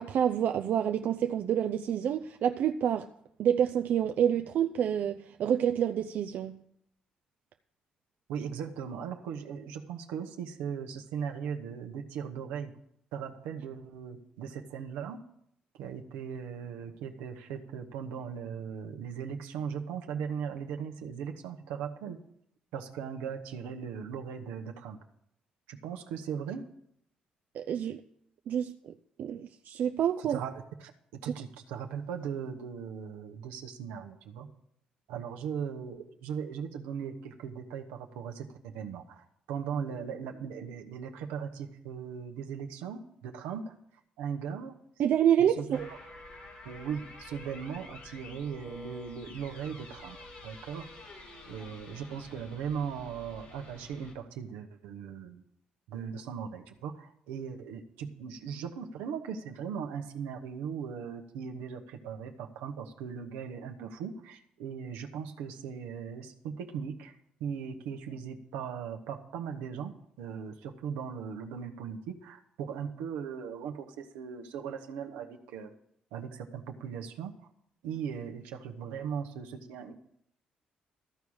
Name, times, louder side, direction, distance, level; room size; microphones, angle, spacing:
voice 1, 0.0-3.1 3.4-6.6 27.5-28.0 28.5-30.4 45.0-45.9, right 9 dB, 65° right, 0.5 m, -28 dB
voice 2, 8.3-12.7 13.1-15.2 15.8-22.2 22.7-25.0 25.7-26.7 30.2-34.5 35.1-43.7 44.2-44.8 45.4-46.0 46.6-50.2 50.4-50.9 51.5-55.4 55.9-67.1 67.4-75.7 76.1-77.3 77.8-79.9, right 7 dB, 90° right, 1.0 m, -38 dB
sound 1, 45.7-54.1, left 2 dB, 80° left, 2.6 m, -49 dB
14.0 x 4.7 x 8.7 m
supercardioid pair, 60°, 3 cm